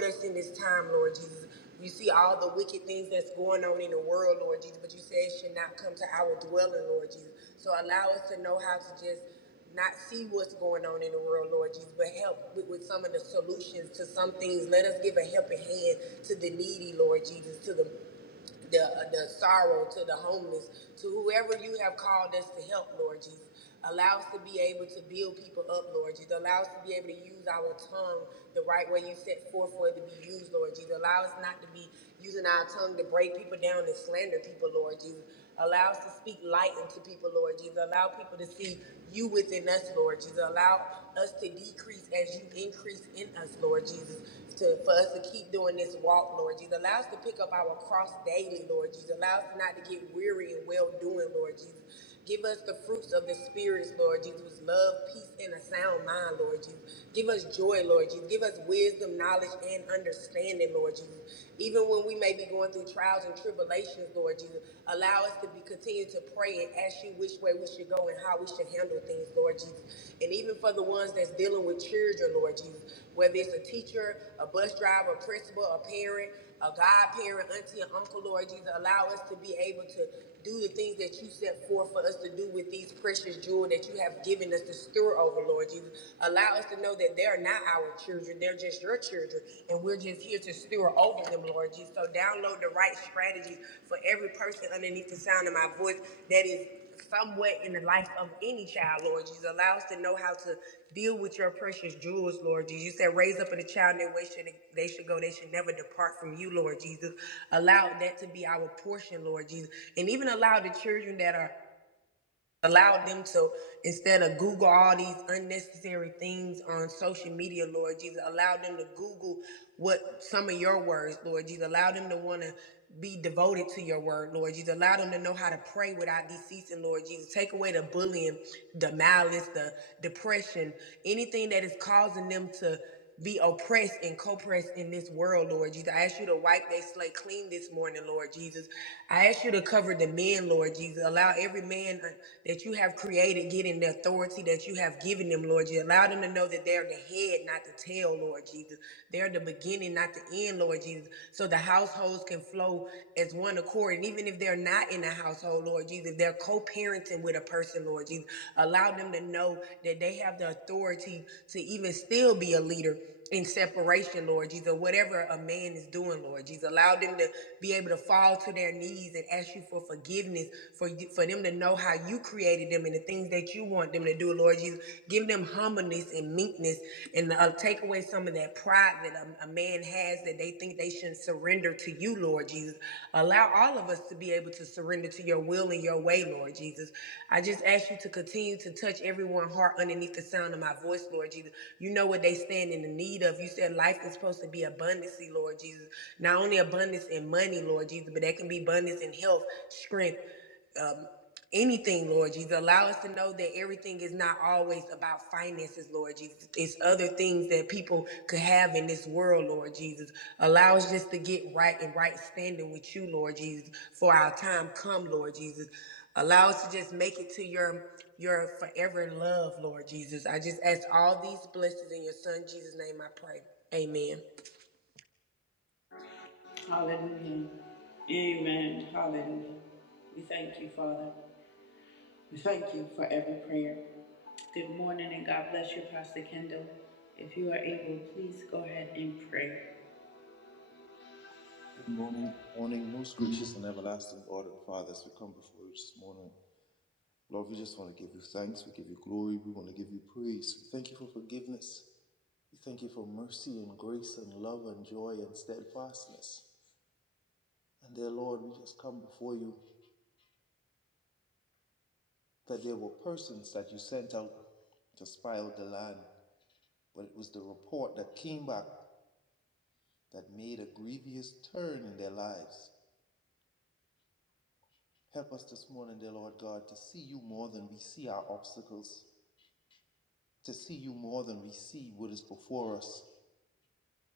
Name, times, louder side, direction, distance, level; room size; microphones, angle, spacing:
voice 1, 0.0-9.2 9.7-28.3 28.5-36.0 36.3-76.3 76.6-80.1 80.4-96.6 97.0-111.5 112.6-132.8 133.2-163.0 163.3-200.1 200.7-201.1 201.5-217.8 218.2-223.4 223.7-224.2, right 3 dB, 50° right, 1.3 m, -30 dB
voice 2, 225.9-241.9 242.2-242.3 243.2-243.5, left 2 dB, 55° left, 3.6 m, -37 dB
voice 3, 241.8-246.3 247.3-251.8 252.6-256.4 257.8-259.6 262.5-264.3 265.0-266.0 266.9-268.6 270.1-272.7 275.1-279.0 279.4-279.5 280.4-283.0, left 1 dB, 25° left, 1.7 m, -42 dB
28.5 x 28.0 x 5.7 m
head